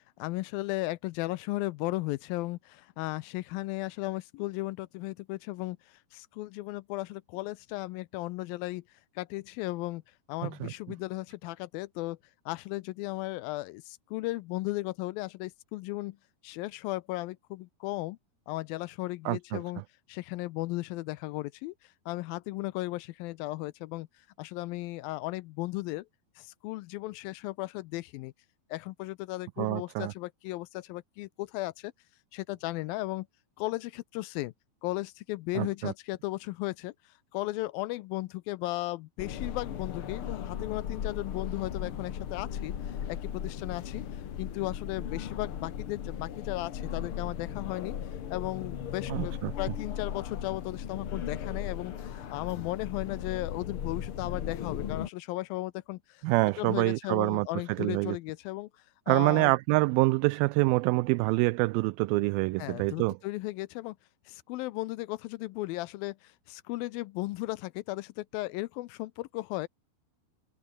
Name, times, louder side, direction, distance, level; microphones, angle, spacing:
voice 1, 0.2-8.8 9.2-10.0 10.3-12.2 12.5-16.2 16.4-18.2 18.5-19.8 20.1-21.7 22.1-24.1 24.4-26.1 26.4-28.3 28.7-31.9 32.3-33.3 33.6-34.5 34.8-36.9 37.3-44.0 44.4-48.0 48.3-56.2 56.6-58.7 59.1-59.5 62.6-64.0 64.3-69.7, left 19 dB, 80° left, 2.2 m, -36 dB
voice 2, 10.4-10.7 19.3-19.6 29.6-30.1 35.6-35.9 49.1-49.5 56.2-58.2 59.1-63.2, right 23 dB, 80° right, 2.2 m, -26 dB
sound 1, 39.2-55.1, left 9 dB, 55° left, 1.5 m, -37 dB
omnidirectional pair, 4.6 m